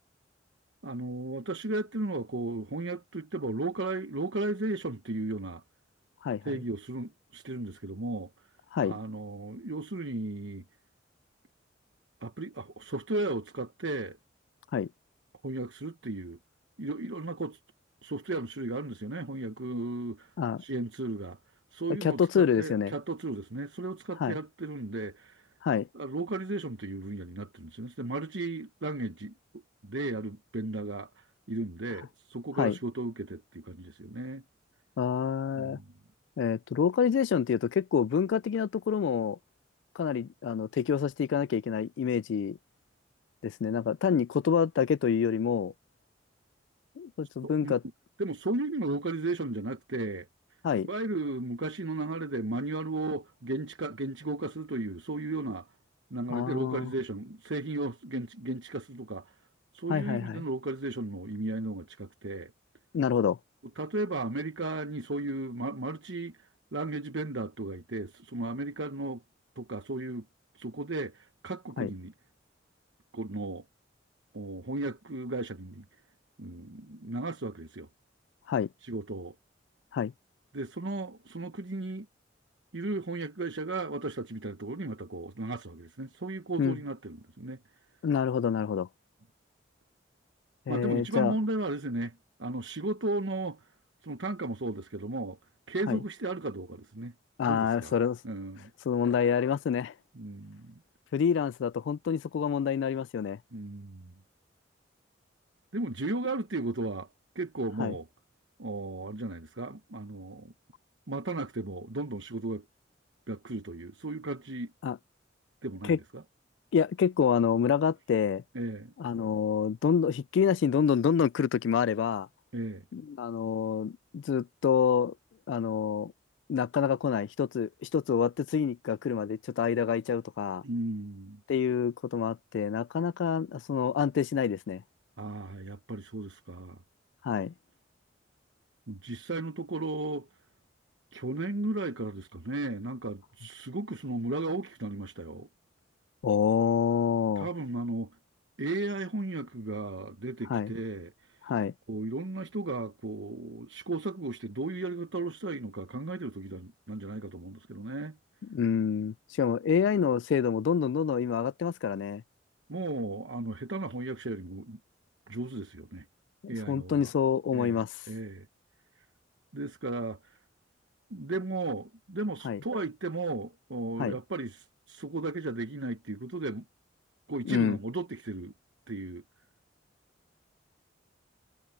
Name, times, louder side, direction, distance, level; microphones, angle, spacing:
voice 1, 0.8-5.6 6.4-8.3 8.8-10.6 12.2-14.2 15.4-16.4 16.8-17.6 18.0-20.3 20.6-21.4 21.7-25.5 25.9-34.4 35.5-35.8 47.6-47.7 48.2-50.3 50.8-55.7 56.1-59.3 59.7-62.5 63.8-69.2 69.6-70.3 70.5-72.1 73.1-73.6 74.3-75.8 76.4-77.9 78.8-79.3 80.5-82.1 82.7-87.6 90.7-93.6 94.0-95.4 95.7-97.1 97.5-97.9 98.2-98.7 100.1-100.8 103.5-104.1 105.7-107.1 107.3-108.1 108.6-110.5 111.1-112.7 113.3-114.7 115.6-116.2 118.5-118.9 122.5-122.8 130.6-131.4 135.2-136.8 138.9-140.3 141.1-145.5 147.4-148.2 148.6-151.4 151.9-158.2 162.7-164.8 165.3-166.1 166.5-167.1 167.5-168.5 169.5-170.4 171.1-176.6 177.3-178.5 178.9-179.2, right 2 dB, 80° right, 1.2 m, -35 dB
voice 2, 22.0-22.9 24.2-24.4 25.6-25.9 32.6-32.8 35.0-35.8 36.4-39.4 40.0-42.6 43.4-45.7 47.0-47.8 50.6-50.9 56.3-56.9 59.9-60.4 62.9-63.4 71.8-71.9 78.5-78.7 79.9-80.1 86.6-86.8 88.0-88.9 90.7-91.3 95.9-96.0 97.4-98.2 98.9-99.9 101.1-103.4 107.8-107.9 114.8-115.0 115.8-116.0 116.7-118.4 119.0-122.3 122.9-125.1 125.5-126.1 126.5-130.6 131.5-134.8 137.2-137.5 146.2-147.5 150.5-150.7 151.4-151.7 158.5-162.2 166.4-168.0 172.4-172.6 174.0-174.2 177.5-177.8, left 7 dB, 80° left, 0.3 m, -27 dB
head